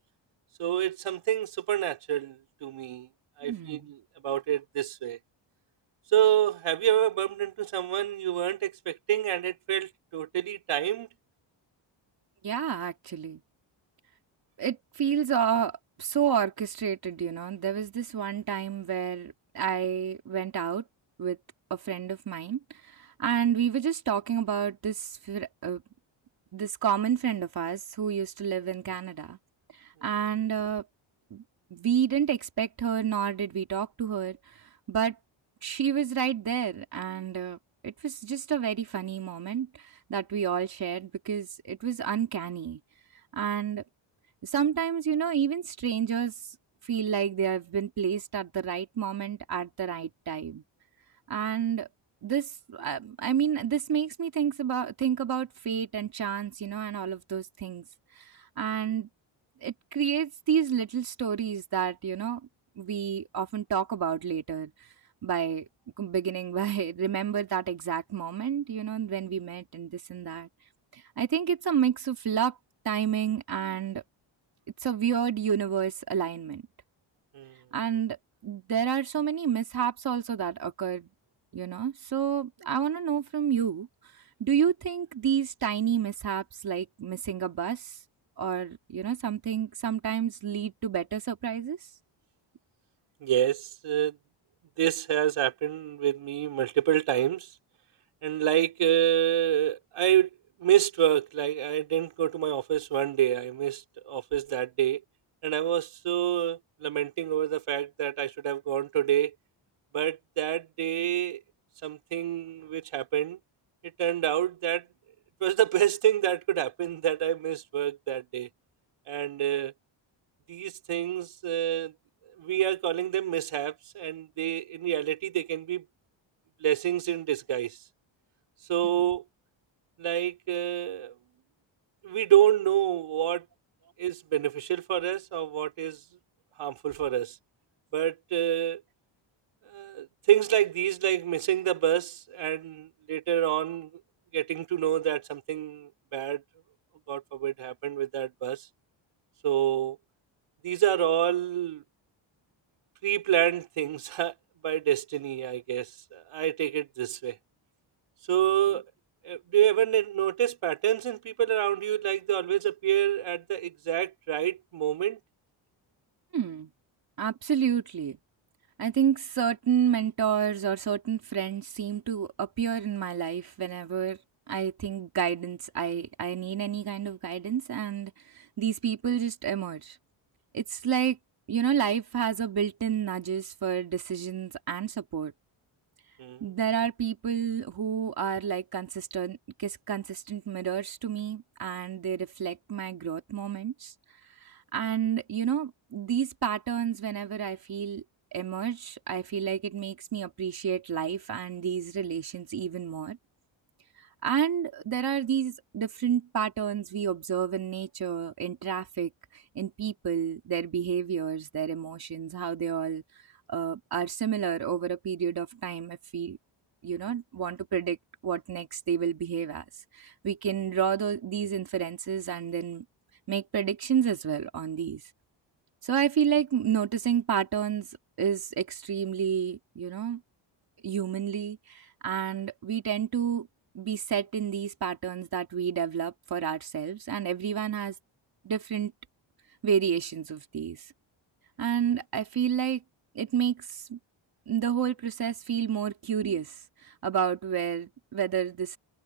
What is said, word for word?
So it's something supernatural to me. I feel Hmm. about it this way. So, have you ever bumped into someone you weren't expecting and it felt totally timed? Yeah, actually. It feels uh, so orchestrated, you know. There was this one time where I went out with a friend of mine and we were just talking about this fr- uh, this common friend of ours who used to live in Canada. And uh, we didn't expect her, nor did we talk to her, but she was right there. And uh, it was just a very funny moment that we all shared because it was uncanny. And sometimes, you know, even strangers feel like they have been placed at the right moment at the right time. And this, um, I mean, this makes me think about think about fate and chance, you know, and all of those things. And it creates these little stories that, you know, we often talk about later by beginning by remember that exact moment, you know, when we met and this and that. I think it's a mix of luck, timing, and it's a weird universe alignment. Hmm. And there are so many mishaps also that occurred, you know. So I want to know from you, do you think these tiny mishaps like missing a bus or, you know, something sometimes lead to better surprises? Yes, uh, this has happened with me multiple times. And like, uh, I missed work. Like, I didn't go to my office one day. I missed office that day. And I was so lamenting over the fact that I should have gone today. But that day, something which happened, it turned out that it was the best thing that could happen, that I missed work that day. And uh, these things, uh, we are calling them mishaps, and they, in reality, they can be blessings in disguise. Hmm. So, like, uh, we don't know what is beneficial for us or what is harmful for us. But uh, uh, things like these, like missing the bus and later on getting to know that something bad, God forbid, happened with that bus. So, these are all pre-planned things by destiny, I guess. I take it this way. So, uh, do you ever n- notice patterns in people around you, like they always appear at the exact right moment? Hmm. Absolutely. I think certain mentors or certain friends seem to appear in my life whenever I think guidance I I need any kind of guidance, and these people just emerge. It's like, you know, life has a built-in nudges for decisions and support. Hmm. There are people who are like consistent kis- consistent mirrors to me, and they reflect my growth moments. And you know, these patterns, whenever I feel emerge, I feel like it makes me appreciate life and these relations even more. And there are these different patterns we observe in nature, in traffic, in people, their behaviors, their emotions, how they all uh, are similar over a period of time. If we, you know, want to predict what next they will behave as, we can draw tho- these inferences and then make predictions as well on these. So I feel like noticing patterns is extremely, you know, humanly, and we tend to be set in these patterns that we develop for ourselves, and everyone has different variations of these. And I feel like it makes the whole process feel more curious about where whether this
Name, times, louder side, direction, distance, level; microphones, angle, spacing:
voice 1, 0.6-3.1 3.4-4.0 4.2-5.2 6.1-11.1 77.3-77.5 93.2-94.1 94.8-97.5 98.2-100.3 100.6-105.0 105.4-109.3 109.9-111.4 111.8-113.4 114.0-114.9 115.4-118.5 119.1-119.7 120.5-121.9 122.4-125.8 126.6-127.8 128.7-129.2 130.0-131.1 132.0-133.4 134.0-136.0 136.6-137.4 137.9-138.8 139.6-143.9 144.3-146.4 147.1-148.7 149.4-150.0 150.6-151.8 153.0-154.3 154.6-157.4 158.3-158.8 159.2-165.2 186.2-186.4, right 11 dB, 90° right, 5.0 m, -27 dB
voice 2, 3.4-3.9 12.4-13.4 14.6-20.8 21.2-21.4 21.7-25.8 26.5-29.4 29.7-30.8 31.3-31.4 31.7-35.2 35.6-37.6 37.8-42.8 43.3-43.8 44.4-46.5 46.8-50.6 51.3-51.9 52.2-57.8 58.1-59.1 59.6-62.4 62.8-64.7 65.2-65.7 66.0-70.5 70.9-72.6 72.8-74.0 74.8-76.6 77.7-78.2 78.4-81.1 81.5-83.9 84.1-88.0 88.4-91.8 128.8-128.9 166.3-166.7 167.2-168.2 168.8-174.2 174.5-180.0 180.5-181.2 181.5-185.3 186.4-193.9 194.4-198.0 198.3-203.2 204.0-213.0 213.5-216.4 216.8-218.0 218.2-219.6 219.9-222.8 223.3-225.0 225.8-227.9 228.2-230.2 230.8-233.5 233.7-237.9 238.4-238.9 239.6-240.8 241.6-242.8 243.1-244.0 244.5-248.8, right 8 dB, 50° right, 3.3 m, -30 dB
cardioid pair, 150°, 48 cm